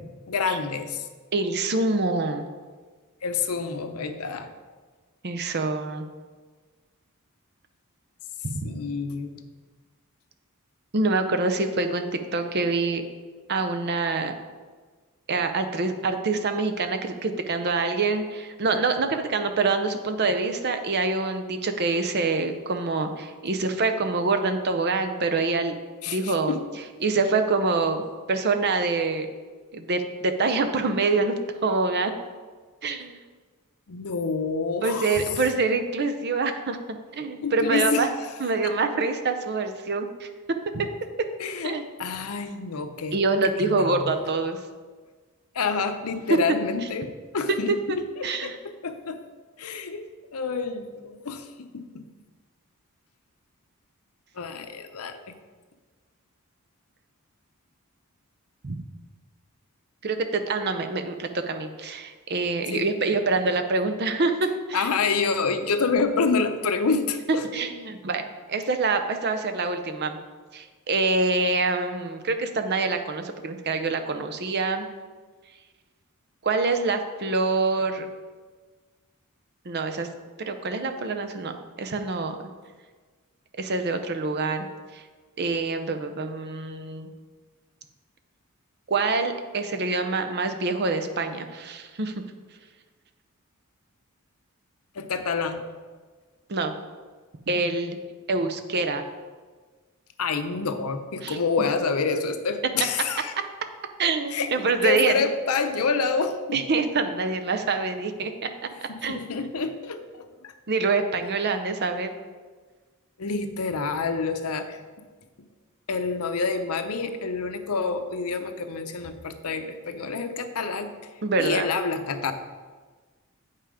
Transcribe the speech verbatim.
Grandes. El zumo. El zumo, ahí está. Eso. Sí. No me acuerdo si fue con TikTok que vi a una a, a tres- artista mexicana cri- criticando a alguien. No, no, no criticando, pero dando su punto de vista. Y hay un dicho que dice como, y se fue como gorda en tobogán, pero ella dijo, y se fue como persona de, de, de talla promedio en tobogán. No. Por ser, por ser inclusiva. Pero me dio más, Inclusive. me dio más risa su versión. Ay, no, Y yo qué, qué nos dijo gordo a incómodo. todos. Ajá, literalmente. Ay, no. Vaya, dale. Creo que te... Ah, no, me, me, me toca a mí. Eh, yo, yo Sí. esperando la pregunta. Ajá, y yo, y yo también aprendo la pregunta. Vale, esta es la, esta va a ser la última. Eh, um, creo que esta nadie la conoce porque ni siquiera yo la conocía. ¿Cuál es la flor? No, esa es... Pero ¿cuál es la flor nacional? No, esa no. Esa es de otro lugar. Eh, bu- bu- bum, ¿cuál es el idioma más viejo de España? El catalán. No, el euskera. Ay, no. ¿Y cómo voy a saber eso, Esther? Pero te Yo fuera dije, española. ¿O? esta nadie la sabe, dije. Ni los españoles han de saber. Literal, o sea, el novio de mami, el único idioma que menciona aparte del español es el catalán y él ¿Verdad? habla catalán.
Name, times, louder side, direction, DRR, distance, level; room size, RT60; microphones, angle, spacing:
voice 1, 0.3-1.1 3.2-4.5 8.6-9.4 26.0-26.6 33.9-35.4 37.4-38.1 38.6-38.7 41.4-43.2 43.6-44.2 45.5-49.2 49.6-52.1 54.3-55.2 62.7-62.8 64.7-67.4 94.9-95.6 100.2-103.3 104.3-106.6 108.9-110.5 113.2-114.8 115.9-120.9 121.4-122.3, left 4 dB, 85° left, 8 dB, 0.7 m, -28 dB
voice 2, 1.3-2.4 5.2-6.1 8.4-8.7 10.9-12.1 12.3-13.0 13.5-14.4 15.3-25.7 26.1-26.6 27.0-29.3 29.7-32.1 32.8-33.2 34.8-36.8 37.1-38.1 38.4-40.9 41.2-41.3 41.6-41.8 43.1-44.6 47.7-48.0 48.2-48.5 58.6-58.8 60.0-64.9 67.5-68.2 68.5-70.2 70.5-74.9 76.4-78.1 79.6-80.1 80.4-82.5 83.6-84.7 84.9-85.0 85.4-87.1 88.9-92.1 96.5-96.7 97.5-98.0 98.3-99.0 101.2-101.4 103.4-103.5 104.0-105.3 106.5-108.3 109.0-109.3 110.7-112.1 121.2-121.7, right 3 dB, 50° right, 7 dB, 0.7 m, -25 dB
8.3 x 5.7 x 4.9 m, 1.4 s
head